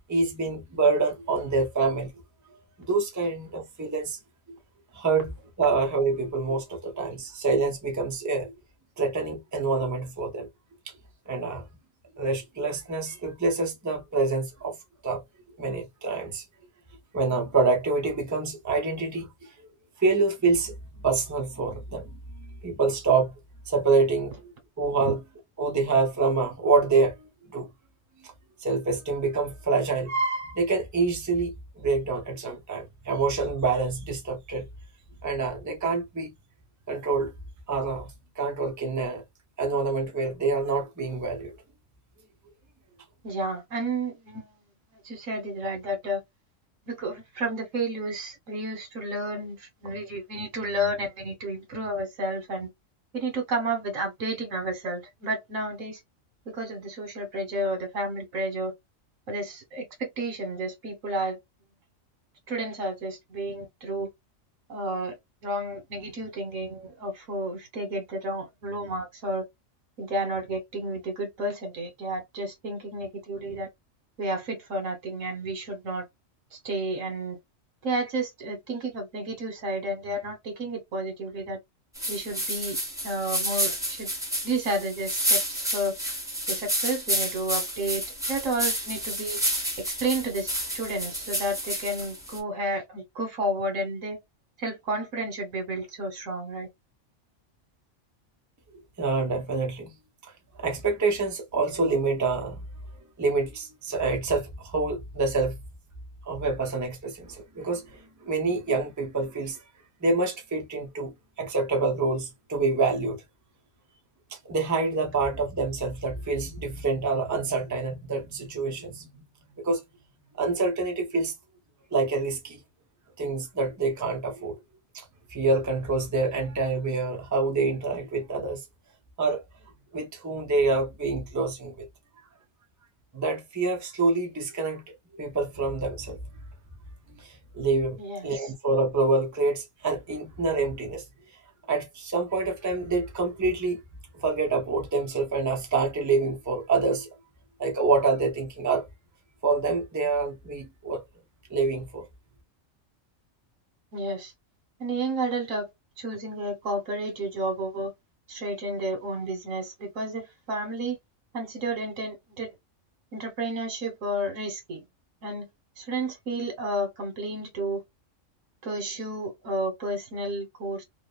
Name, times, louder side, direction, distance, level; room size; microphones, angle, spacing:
voice 1, 0.1-2.1 2.9-4.2 4.9-8.5 9.0-10.5 11.3-11.6 12.2-14.7 15.0-15.2 15.6-16.4 17.1-19.3 19.6-19.7 20.0-20.7 21.0-22.1 22.6-23.3 23.7-24.5 24.8-25.2 25.6-27.7 28.6-34.6 35.2-36.3 36.9-37.3 37.7-38.1 38.4-39.2 39.6-41.5 99.0-99.9 100.6-102.6 103.2-105.6 106.3-109.6 110.0-113.2 114.5-119.2 119.5-119.8 120.4-121.3 121.9-122.6 123.2-124.6 124.9-125.0 125.3-128.6 129.2-129.4 129.9-131.9 133.1-136.2 137.1-141.0 141.7-143.8 144.2-147.1 147.6-148.8 149.4-151.0 151.5-152.0, right 3 dB, 20° right, 0.6 m, -26 dB
voice 2, 43.2-44.5 45.0-46.2 46.9-52.7 53.1-56.0 56.5-58.7 59.3-61.4 62.5-64.1 64.7-65.2 65.4-69.5 70.0-73.7 74.2-76.0 76.6-77.4 77.8-81.6 82.1-82.8 83.0-84.1 84.4-86.0 86.5-88.0 88.3-89.4 90.0-94.2 94.6-96.7 138.0-138.3 153.9-154.3 154.8-155.7 156.0-157.9 158.3-161.0 161.3-162.5 163.1-164.8 165.2-165.5 165.8-167.8 168.6-170.8, right 1 dB, 85° right, 1.5 m, -31 dB
sound 1, 81.9-92.4, equal, 5° right, 1.0 m, -30 dB
3.0 x 2.1 x 2.4 m
omnidirectional pair, 1.3 m